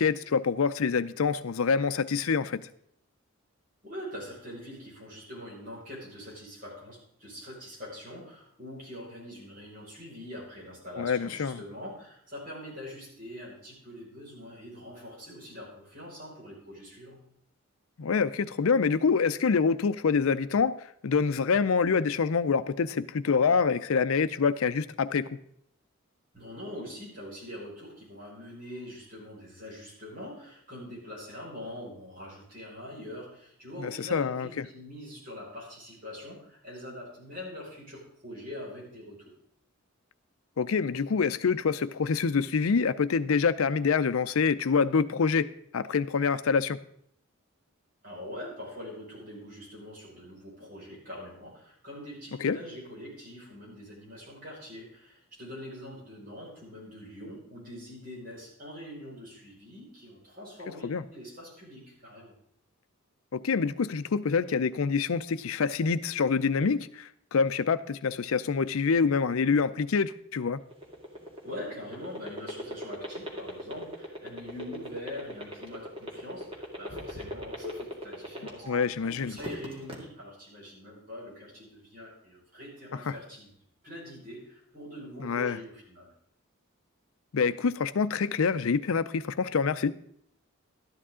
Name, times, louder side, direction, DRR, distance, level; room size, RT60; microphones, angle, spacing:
voice 1, 0.0-2.7 11.0-11.6 18.0-25.3 33.8-34.7 40.6-45.5 45.7-46.8 52.4-52.6 60.8-61.0 63.3-70.6 78.7-79.4 83.1-83.2 85.2-85.6 87.3-89.9, left 5 dB, 80° left, 14 dB, 0.5 m, -26 dB
voice 2, 3.8-17.2 26.3-39.3 48.0-62.4 71.4-78.7 79.0-83.5 83.8-86.1, left 1 dB, 40° right, -4 dB, 5.4 m, -43 dB
sound 1, 70.6-78.8 79.2-80.0, equal, 25° right, 2.0 m, -37 dB
13.0 x 11.0 x 3.7 m, 0.67 s
head